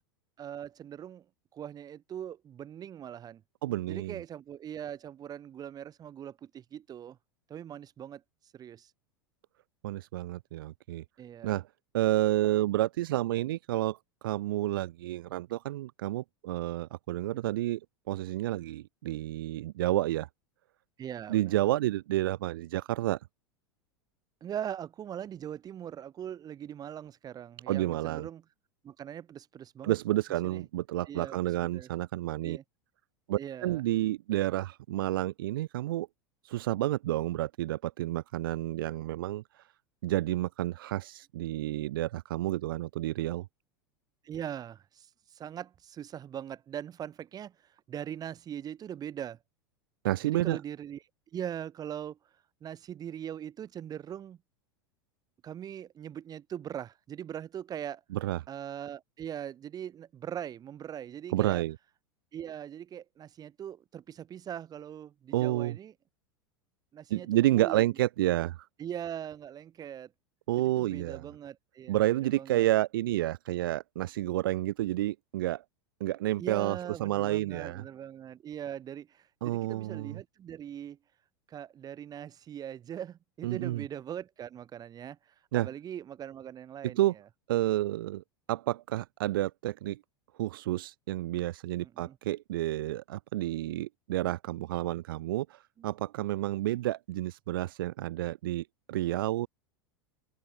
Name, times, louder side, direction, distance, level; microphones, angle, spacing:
voice 1, 0.4-1.3 1.5-3.4 3.9-7.2 7.5-8.2 8.5-8.9 11.2-11.6 17.2-17.4 21.0-21.6 24.4-28.4 28.8-30.0 30.4-30.6 31.1-31.4 31.6-31.9 32.4-32.6 33.4-33.8 44.2-47.5 47.9-49.4 50.2-51.0 51.3-52.2 52.6-54.4 55.4-58.0 58.5-61.6 62.3-65.9 66.9-67.9 68.8-70.1 70.6-72.7 76.4-81.0 81.5-87.0 91.8-92.2 95.8-95.9, right 9 dB, 30° right, 7.3 m, -41 dB
voice 2, 3.6-4.2 9.8-11.0 11.4-11.7 11.9-17.8 18.1-20.3 21.3-23.2 27.7-28.3 29.8-32.6 33.3-36.1 36.4-39.6 40.0-43.5 50.0-50.6 58.1-58.4 61.3-61.8 65.3-65.8 67.1-68.7 70.5-71.3 71.9-75.6 76.0-77.8 79.4-80.2 83.4-83.8 85.5-85.7 86.8-87.1 87.5-90.0 90.4-99.5, right 15 dB, 60° right, 1.0 m, -30 dB
figure-of-eight pair, 85°, 13 cm